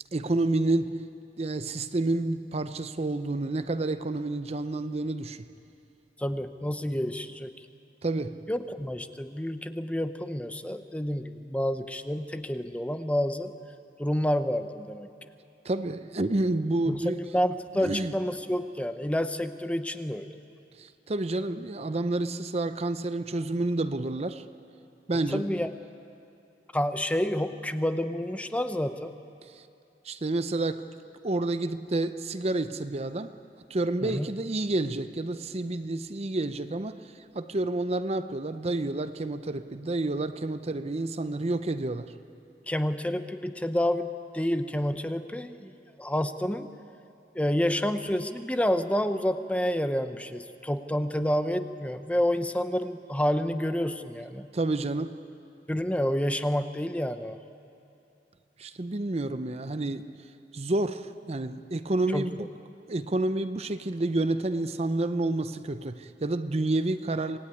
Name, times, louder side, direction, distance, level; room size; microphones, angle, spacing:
voice 1, 0.1-1.0 1.4-5.5 8.0-8.4 15.6-17.2 17.7-18.1 20.8-24.4 25.1-25.6 29.5-29.6 30.0-30.9 31.2-33.3 33.7-42.1 54.5-55.2 58.6-60.1 60.5-62.5 62.9-67.4, right 2 dB, 35° right, 0.7 m, -29 dB
voice 2, 6.2-7.5 8.5-13.5 14.0-15.1 16.9-20.3 25.3-25.7 26.7-29.1 34.0-34.3 42.7-45.7 46.0-46.7 47.3-54.5 55.7-57.4 62.1-62.5, equal, 10° left, 0.7 m, -29 dB
25.5 x 19.0 x 9.7 m
head